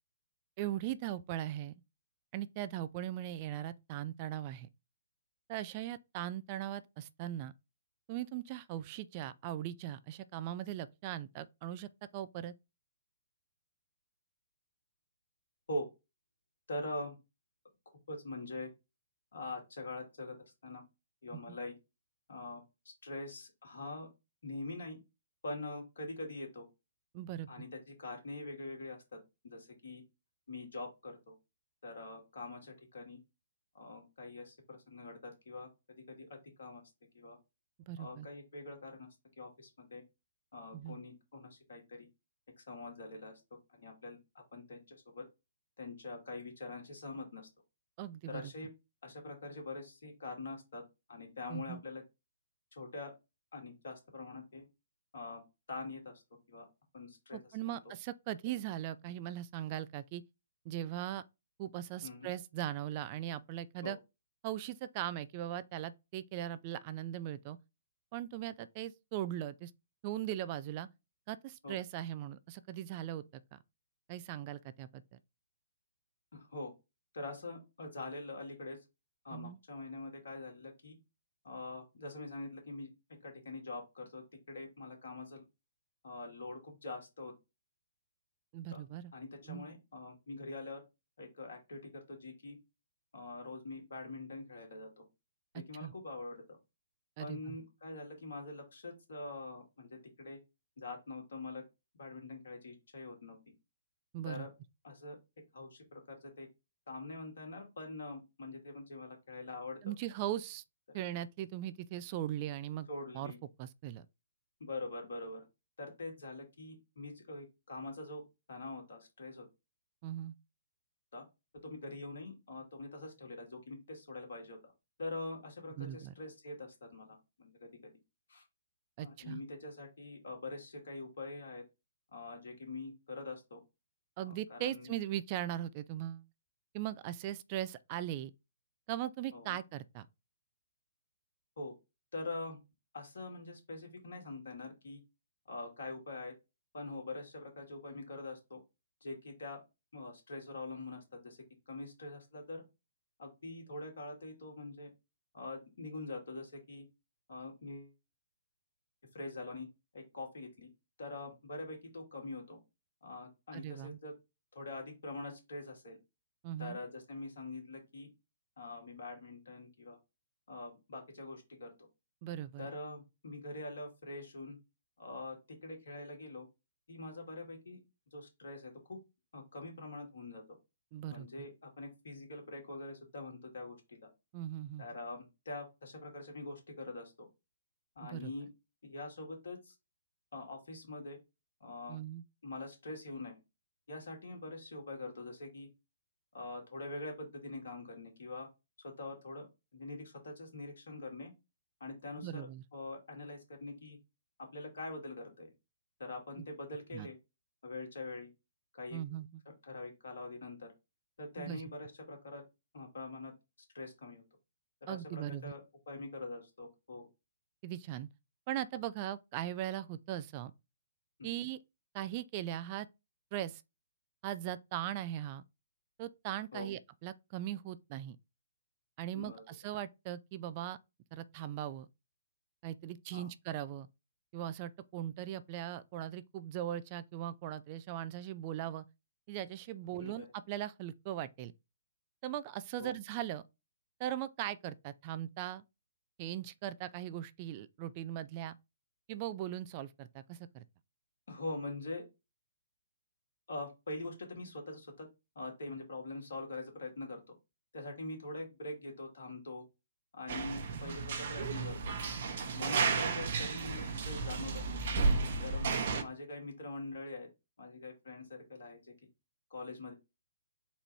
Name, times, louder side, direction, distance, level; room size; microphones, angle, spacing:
voice 1, 0.6-1.7 2.3-4.7 5.5-7.5 8.1-11.9 12.1-12.5 27.1-27.5 37.9-38.3 40.7-41.0 48.0-48.5 51.5-51.8 57.3-60.2 60.7-61.2 61.6-64.0 64.4-67.6 68.1-69.7 70.0-70.9 71.3-73.6 74.1-75.0 79.3-79.6 88.5-89.1 89.4-89.6 95.8-95.9 97.2-97.6 104.1-104.5 109.8-110.6 110.9-112.9 113.1-113.3 113.6-114.1 120.0-120.4 125.8-126.1 129.0-129.4 134.2-136.2 136.7-138.3 138.9-140.1 163.5-164.0 166.4-166.8 172.2-172.7 180.9-181.3 184.3-184.9 188.0-188.3 191.9-192.2 202.2-202.6 206.4-206.5 206.9-207.1 208.9-209.4 211.4-211.6 214.9-215.5 217.6-218.1 218.5-220.5 221.2-221.6 221.9-222.9 223.3-223.6 224.2-225.4 226.0-228.2 229.0-230.8 231.1-231.9 232.6-233.9 234.3-238.8 239.3-241.5 242.2-243.4 244.0-245.6 246.2-248.6 249.1-250.6 260.8-261.0, right 12 dB, 35° right, 0.4 m, -39 dB
voice 2, 16.7-17.2 18.1-18.7 19.3-20.3 20.6-20.8 21.2-21.8 22.3-22.6 23.0-24.1 24.4-25.0 25.4-26.7 27.5-29.2 29.4-30.0 30.5-31.3 31.8-33.2 33.7-35.7 36.0-36.8 37.1-37.4 38.0-39.1 39.4-40.0 40.5-42.1 42.6-43.3 43.8-45.2 45.8-47.5 48.3-48.7 49.0-50.8 51.1-52.0 52.7-53.1 53.5-54.7 55.1-55.4 55.7-56.1 56.5-56.7 56.9-57.4 57.7-57.8 62.0-62.3 63.8-64.0 71.6-71.8 76.3-76.7 77.1-78.8 79.2-81.0 81.4-82.9 83.2-85.4 86.0-87.3 88.7-88.8 89.1-90.8 91.2-92.6 93.1-95.1 95.5-96.4 97.2-100.4 100.8-101.6 102.0-103.4 104.3-104.5 104.8-105.2 105.5-106.5 106.9-109.8 112.9-113.4 114.6-115.5 115.8-118.2 118.5-119.5 121.1-121.2 121.6-124.7 125.0-127.7 128.3-128.4 129.0-131.6 132.1-133.6 134.3-134.9 139.3-139.6 141.6-141.7 142.1-142.6 142.9-145.0 145.5-146.3 146.7-148.6 149.0-149.6 149.9-151.4 151.7-152.6 153.2-154.9 155.3-156.9 157.3-157.9 159.1-159.7 159.9-160.7 161.0-162.6 163.0-164.1 164.5-166.0 166.6-168.1 168.6-170.0 170.5-171.7 172.6-174.6 175.0-176.5 176.9-177.8 178.1-179.0 179.3-180.4 181.1-184.1 184.8-187.3 188.0-188.5 188.8-189.7 190.3-191.2 191.6-192.0 192.4-193.4 193.9-195.7 196.3-198.5 198.8-199.5 199.7-201.3 201.8-204.0 204.4-205.5 206.0-207.2 207.6-208.3 208.7-209.0 209.6-210.7 211.2-212.4 212.7-213.3 213.7-214.2 214.9-217.1 221.2-221.4 226.5-226.7 229.1-229.4 233.1-233.3 240.0-240.3 242.8-242.9 251.3-252.0 253.5-255.1 255.4-257.3 257.7-259.7 260.1-261.9 262.5-264.7 265.4-267.3 267.6-268.9 269.5-269.9, left 2 dB, 70° left, 2.2 m, -44 dB
sound 1, 260.3-266.0, right 4 dB, 55° right, 1.0 m, -33 dB
4.2 x 2.7 x 4.6 m
figure-of-eight pair, 130°, 0 cm